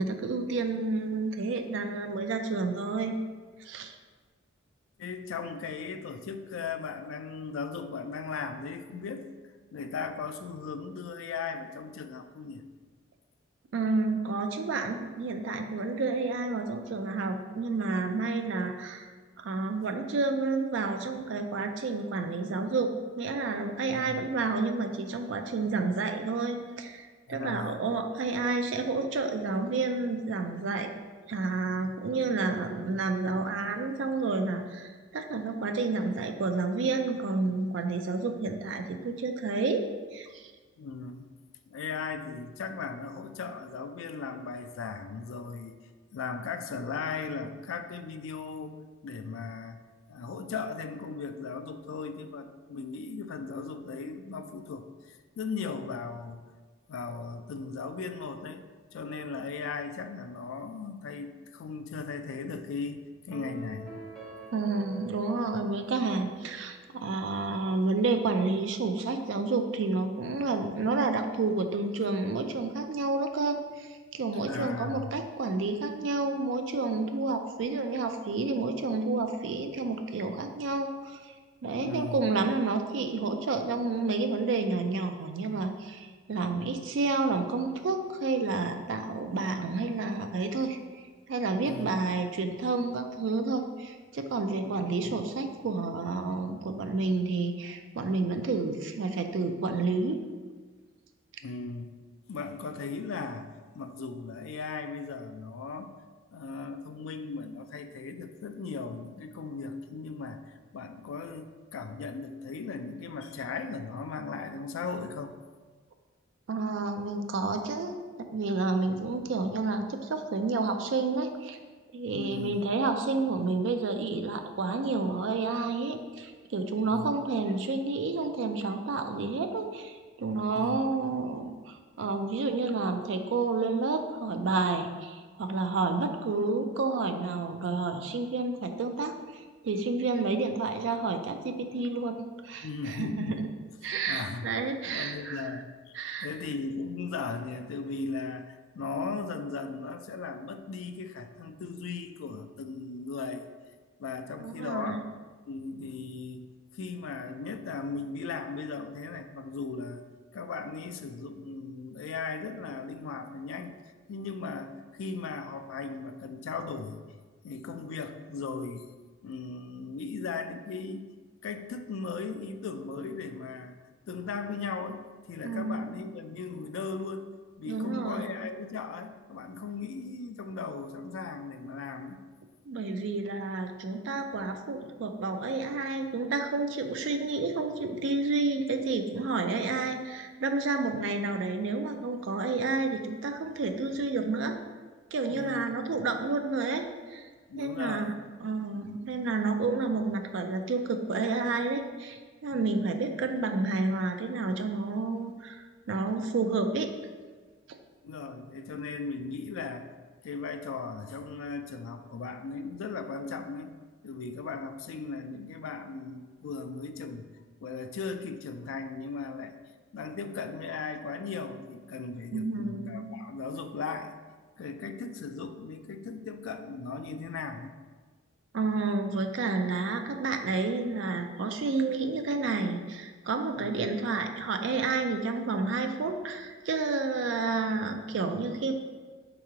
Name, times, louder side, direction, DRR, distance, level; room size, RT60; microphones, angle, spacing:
voice 1, 0.0-3.1 3.6-4.0 13.7-19.1 19.4-22.9 23.2-30.9 31.3-39.9 40.1-40.4 64.5-81.3 81.6-100.2 116.5-121.6 121.9-142.2 142.4-143.5 143.8-145.6 145.9-146.3 154.4-155.0 175.4-175.9 177.6-178.3 182.7-194.6 195.1-197.3 197.6-198.1 198.4-205.6 205.9-206.9 207.7-207.8 222.3-223.1 228.5-238.7, right 3 dB, 70° right, 6 dB, 0.4 m, -30 dB
voice 2, 5.0-9.3 9.7-12.6 23.9-24.3 27.3-27.8 40.8-41.3 41.7-45.8 46.1-48.8 49.0-49.8 50.1-56.4 56.9-58.6 58.9-63.9 74.5-75.2 81.8-82.2 91.6-91.9 94.6-94.8 95.0-95.1 101.4-101.9 102.3-105.9 106.3-115.4 122.1-122.6 126.8-127.1 130.5-130.8 142.6-143.5 144.1-144.5 144.9-145.9 146.2-153.5 154.0-155.0 155.5-156.5 156.7-160.0 160.3-163.7 164.1-164.7 165.0-167.0 167.4-168.9 169.2-171.1 171.4-173.8 174.1-177.3 177.6-182.2 189.5-189.8 190.9-191.0 195.3-195.8 197.5-198.1 202.5-202.8 208.0-210.0 210.2-213.7 214.0-217.3 217.6-219.6 219.9-224.1 224.6-227.7 233.5-233.9, left 4 dB, 85° left, 9 dB, 0.3 m, -37 dB
sound 1, 63.3-66.8, right 3 dB, 5° left, 0.7 m, -46 dB
3.6 x 3.0 x 4.8 m, 1.4 s
head